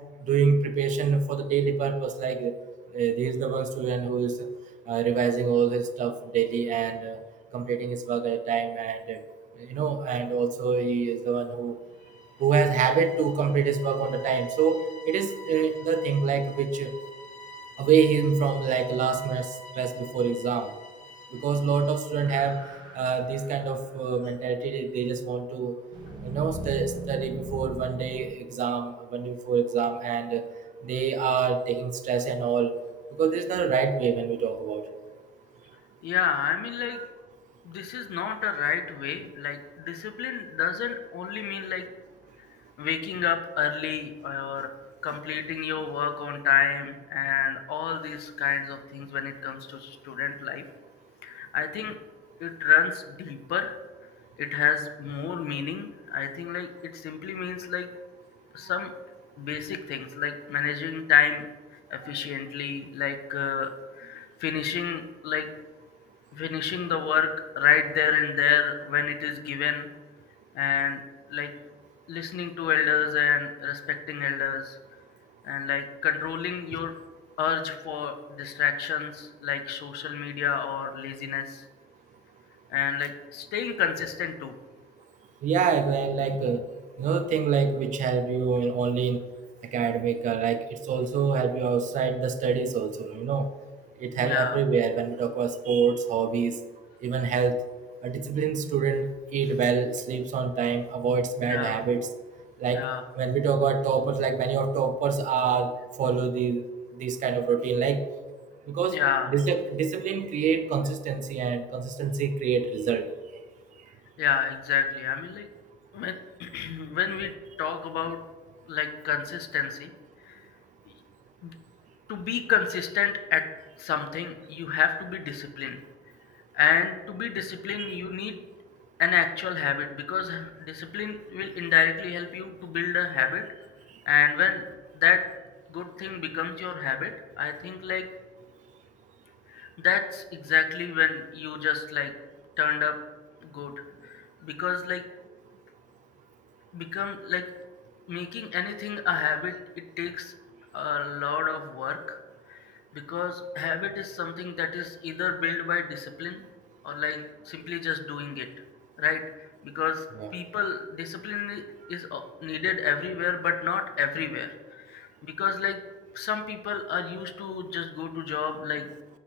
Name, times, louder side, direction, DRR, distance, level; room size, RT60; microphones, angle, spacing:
voice 1, 0.3-2.5 2.9-4.3 4.9-7.2 7.5-9.2 9.7-11.8 12.4-16.9 17.8-19.5 19.8-20.7 21.3-22.6 22.9-25.7 26.2-30.4 30.8-32.8 33.2-34.8 36.9-37.1 76.7-76.8 85.4-86.6 87.0-89.2 89.7-93.5 94.0-96.6 97.0-97.6 98.0-99.1 99.3-102.1 102.6-102.8 103.2-105.7 106.0-106.6 107.0-108.0 108.7-109.0 109.3-113.1 127.8-127.9 160.2-160.3, right 6 dB, 50° right, 10 dB, 0.4 m, -26 dB
sound 1, 11.9-22.7, left 1 dB, 45° left, 0.9 m, -47 dB
sound 2, 22.2-24.3 25.9-28.3, right 1 dB, 25° right, 1.0 m, -39 dB
voice 2, 36.0-37.0 37.6-41.9 42.8-44.7 45.0-50.6 51.2-51.9 52.4-53.7 54.4-56.7 56.9-57.9 58.5-58.9 59.4-61.4 61.9-65.5 66.3-69.9 70.5-71.0 71.3-71.5 72.1-74.8 75.4-76.9 77.4-81.6 82.7-84.5 94.2-94.6 101.5-101.8 102.7-103.0 108.9-109.3 114.2-115.5 115.9-118.2 118.7-119.9 120.3-120.4 121.4-121.5 122.1-123.5 123.8-125.8 126.5-128.4 129.0-133.4 134.1-134.6 134.9-135.2 135.7-138.1 139.5-142.1 142.6-143.0 143.4-143.7 144.0-145.0 146.7-147.4 148.1-149.6 150.0-150.3 150.7-152.2 152.5-152.6 152.9-156.4 156.8-158.5 159.0-159.2 159.7-160.1 160.3-161.6 161.9-165.1 165.4-165.8 166.1-168.9, left 9 dB, 70° left, 9 dB, 0.5 m, -28 dB
4.4 x 2.9 x 4.1 m, 1.3 s
cardioid pair, 110°, 17 cm